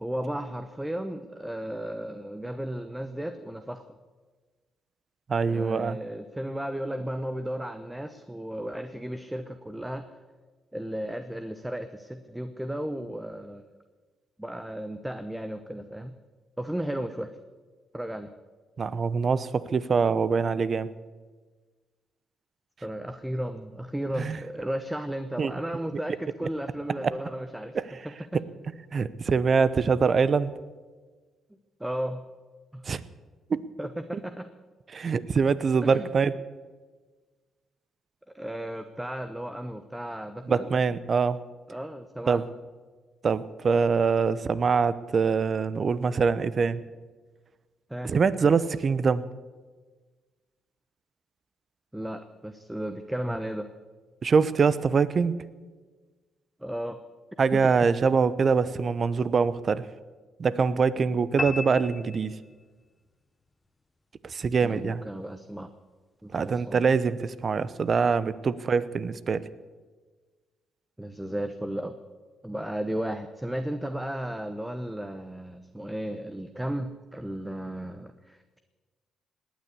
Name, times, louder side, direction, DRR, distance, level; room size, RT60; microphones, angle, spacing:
voice 1, 0.0-3.8 5.5-10.1 10.7-13.6 14.4-16.1 16.6-17.3 17.9-18.3 22.8-27.8 28.3-28.4 31.8-32.2 32.7-32.8 33.8-34.5 35.8-36.1 38.3-40.7 41.7-42.4 47.9-48.1 51.9-53.7 56.6-57.0 57.5-57.7 64.6-65.7 66.2-66.8 71.0-72.0 72.4-78.6, right 1 dB, 5° right, 9 dB, 0.9 m, -34 dB
voice 2, 5.3-6.0 18.8-20.9 24.2-24.4 25.4-25.5 27.0-27.1 27.7-27.9 28.9-30.5 32.9-33.0 33.5-33.6 34.1-34.2 34.9-36.3 40.5-41.4 42.3-42.5 43.2-46.8 48.0-49.3 54.2-55.3 57.4-59.8 60.4-62.4 64.2-65.0 66.3-69.4, right 5 dB, 45° right, 16 dB, 0.8 m, -24 dB
sound 1, 61.4-62.9, left 3 dB, 20° left, 0.9 m, -34 dB
18.5 x 9.5 x 8.4 m, 1.4 s
cardioid pair, 90°, 0 cm